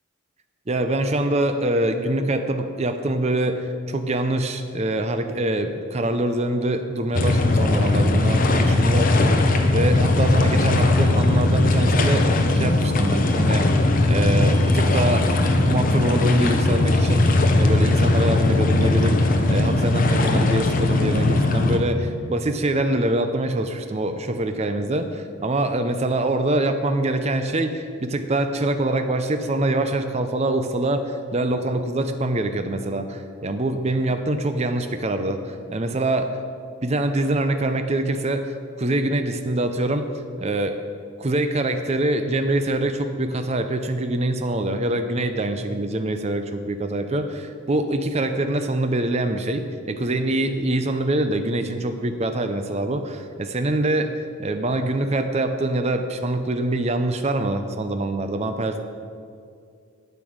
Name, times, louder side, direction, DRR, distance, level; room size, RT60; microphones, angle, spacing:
voice 1, 0.7-12.2 12.5-13.7 14.1-36.4 36.8-38.4 38.8-40.1 40.4-40.7 41.2-54.1 54.4-58.8, right 1 dB, 30° right, 8 dB, 0.6 m, -24 dB
sound 1, 7.1-21.8, left 2 dB, 40° left, 0.8 m, -19 dB
9.0 x 8.7 x 6.2 m, 2.4 s
head